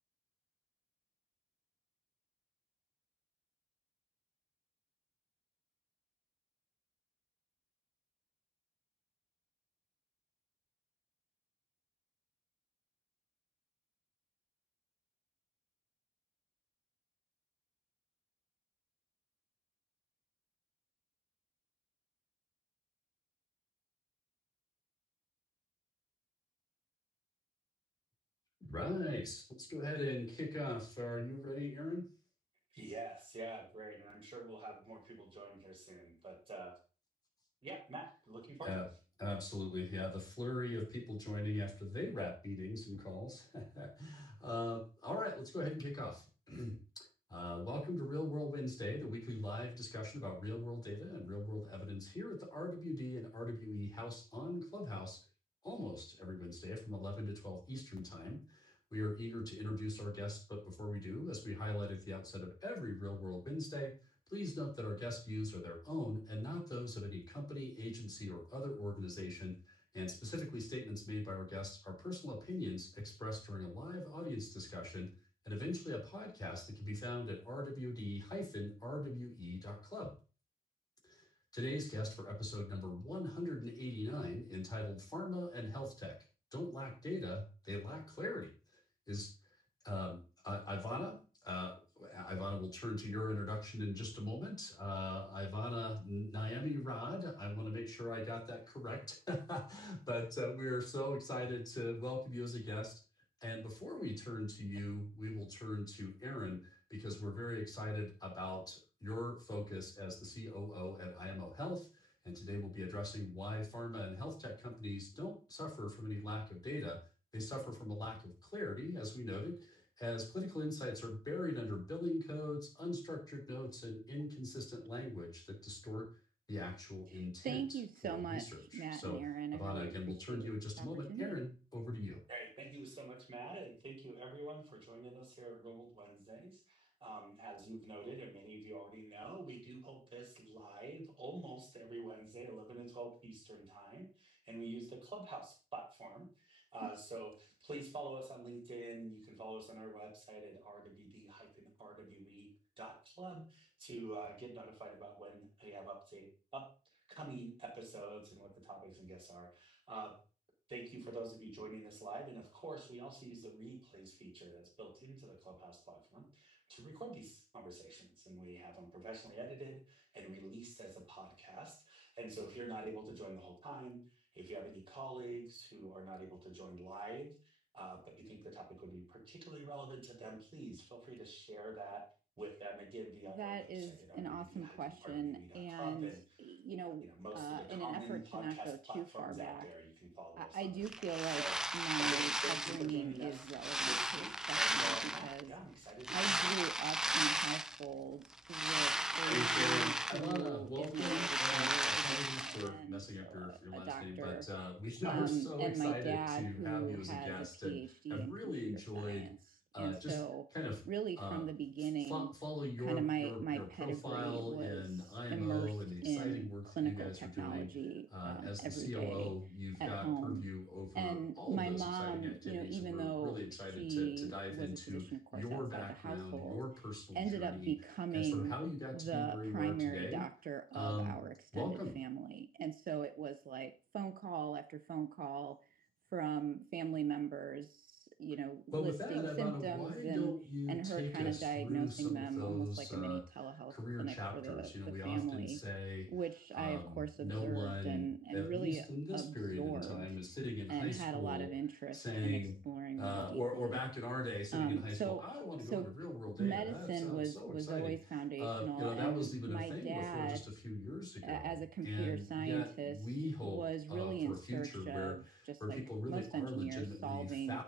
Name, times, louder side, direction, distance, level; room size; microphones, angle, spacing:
voice 1, 28.6-32.1 38.6-38.9 39.2-55.2 55.6-63.9 64.3-75.1 75.4-80.1 81.0-81.3 81.5-86.2 86.5-88.5 89.1-89.3 89.8-103.0 103.4-117.0 117.3-126.1 126.5-132.2 199.2-209.3 209.7-210.2 210.5-210.8 211.2-211.4 211.8-217.7 218.1-225.0 225.3-227.7 228.1-230.2 230.7-231.2 231.5-231.9 238.7-243.2 243.7-246.1 246.6-248.1 248.3-251.5 251.9-252.5 253.0-263.6 263.9-265.1 265.6-267.6, left 1 dB, 25° left, 2.7 m, -42 dB
voice 2, 32.7-36.8 37.6-38.7 132.3-152.5 152.8-156.6 156.9-160.1 160.7-182.0 182.4-186.5 187.0-190.8 191.2-193.5 193.8-196.6, right 2 dB, 35° right, 3.9 m, -49 dB
voice 3, 127.1-128.5 128.7-130.5 130.8-131.3 146.8-146.9 183.3-186.1 186.4-187.1 187.3-189.7 190.4-191.4 191.7-195.5 196.1-204.4 205.0-208.3 208.9-209.4 209.8-210.4 210.9-212.3 212.8-219.3 219.8-220.5 220.9-226.6 227.1-228.5 228.9-235.6 236.1-240.3 240.7-245.6 246.1-248.9 249.1-250.1 250.7-253.8 254.5-255.2 255.6-255.9 256.4-260.4 261.2-263.0 263.4-265.8 266.1-267.6, right 9 dB, 80° right, 0.6 m, -41 dB
sound 1, 190.9-192.9 193.3-195.4 196.0-197.8 198.2-200.5 200.8-202.7, right 1 dB, 5° right, 0.3 m, -35 dB
8.8 x 6.8 x 3.9 m
wide cardioid pair, 135°, 15 cm